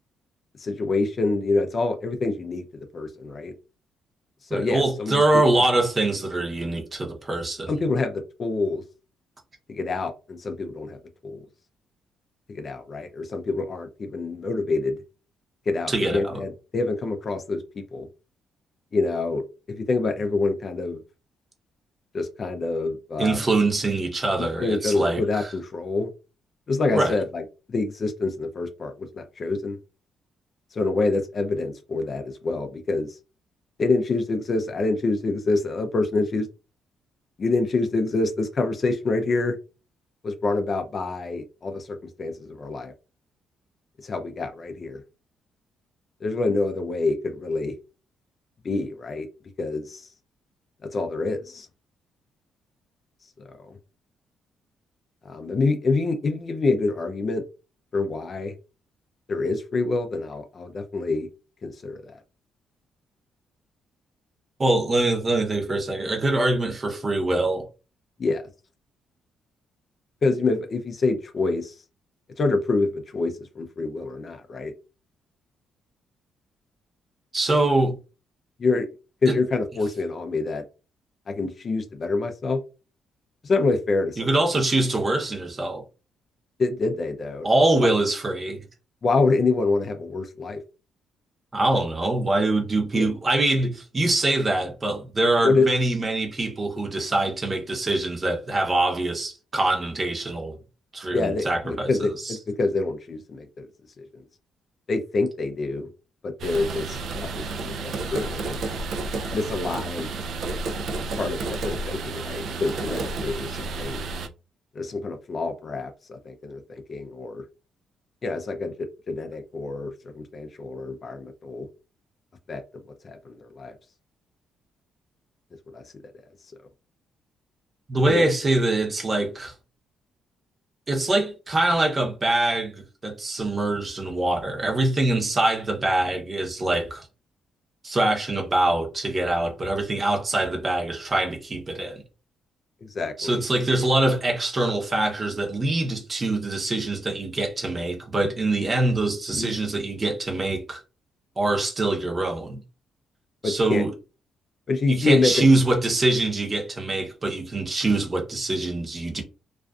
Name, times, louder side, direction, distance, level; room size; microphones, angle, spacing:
voice 1, 0.6-2.6 2.9-3.5 4.5-5.2 7.7-8.8 9.7-11.0 11.2-11.4 12.5-15.0 15.7-18.1 18.9-21.0 22.1-23.4 24.4-26.1 26.7-29.8 30.7-33.2 33.8-36.5 37.4-39.6 40.2-42.9 44.0-45.0 46.2-47.7 48.6-49.3 49.6-50.1 50.9-51.7 55.3-57.4 57.9-58.5 59.3-61.3 61.6-62.0 68.2-68.4 70.2-71.7 72.4-74.7 78.6-78.9 79.2-80.6 81.3-82.6 83.4-84.3 86.6-87.5 89.0-90.6 92.9-93.1 95.4-95.7 101.1-103.7 104.0-104.2 104.9-105.9 106.2-108.6 109.3-110.1 111.2-111.4 111.6-114.0 114.8-117.4 118.2-121.7 122.5-122.6 123.0-123.7 125.7-125.8 128.1-128.2 142.8-143.4 149.3-149.5 153.4-153.9 154.7-155.3, left 3 dB, 45° left, 0.4 m, -26 dB
voice 2, 4.5-7.8 15.9-16.4 23.2-25.5 26.9-27.1 64.6-67.7 77.3-78.0 79.3-79.4 84.2-85.8 87.4-88.6 91.5-100.6 100.9-102.4 127.9-129.5 130.9-137.1 137.8-142.0 143.2-150.8 151.4-152.6 153.4-153.9 154.9-159.2, right 2 dB, 30° right, 0.8 m, -24 dB
sound 1, 106.4-114.3, right 3 dB, 65° right, 0.3 m, -31 dB
2.4 x 2.3 x 2.3 m
cardioid pair, 90°, 0 cm